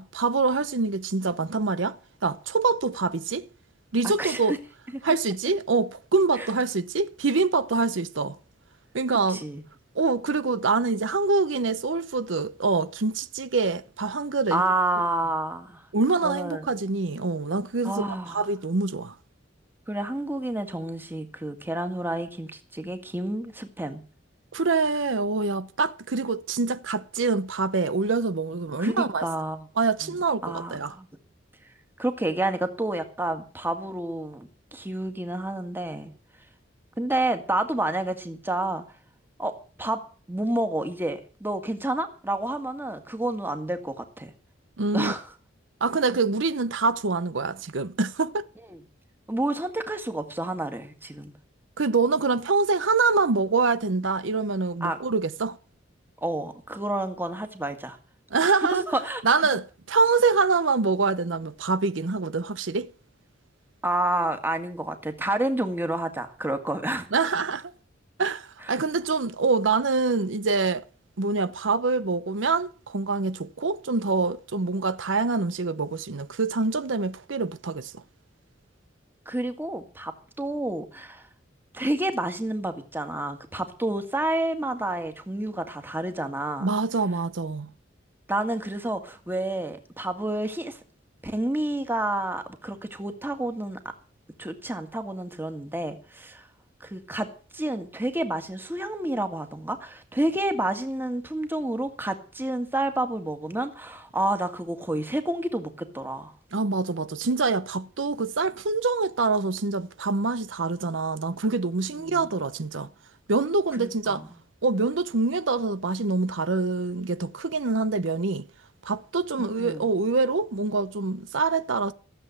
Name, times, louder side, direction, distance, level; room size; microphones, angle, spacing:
voice 1, 0.0-3.5 3.9-4.6 5.0-8.4 8.9-9.4 9.9-14.6 15.9-18.0 18.3-19.1 24.5-29.3 29.8-30.9 44.8-45.1 45.8-48.5 51.8-55.6 58.3-58.8 59.2-62.9 67.1-67.7 68.2-70.8 71.2-78.0 86.6-87.7 106.5-112.9 113.3-114.2 114.6-118.4 118.8-121.9, right 4 dB, 80° right, 0.8 m, -25 dB
voice 2, 4.0-4.4 6.4-6.5 9.3-9.6 14.5-15.8 16.2-16.7 17.8-18.4 19.9-24.0 28.8-29.7 30.0-30.1 30.4-31.1 32.0-36.1 37.0-38.8 39.4-39.5 39.8-40.0 40.3-44.3 44.9-45.3 48.7-48.8 49.3-51.3 54.8-55.0 56.2-58.0 58.5-59.2 63.8-67.1 79.3-81.2 81.7-86.7 88.3-90.8 91.2-93.8 94.4-96.4 96.8-97.3 97.5-106.3 112.0-112.3 113.8-114.2 119.4-119.9, right 1 dB, 10° right, 1.9 m, -29 dB
15.5 x 7.8 x 8.1 m
head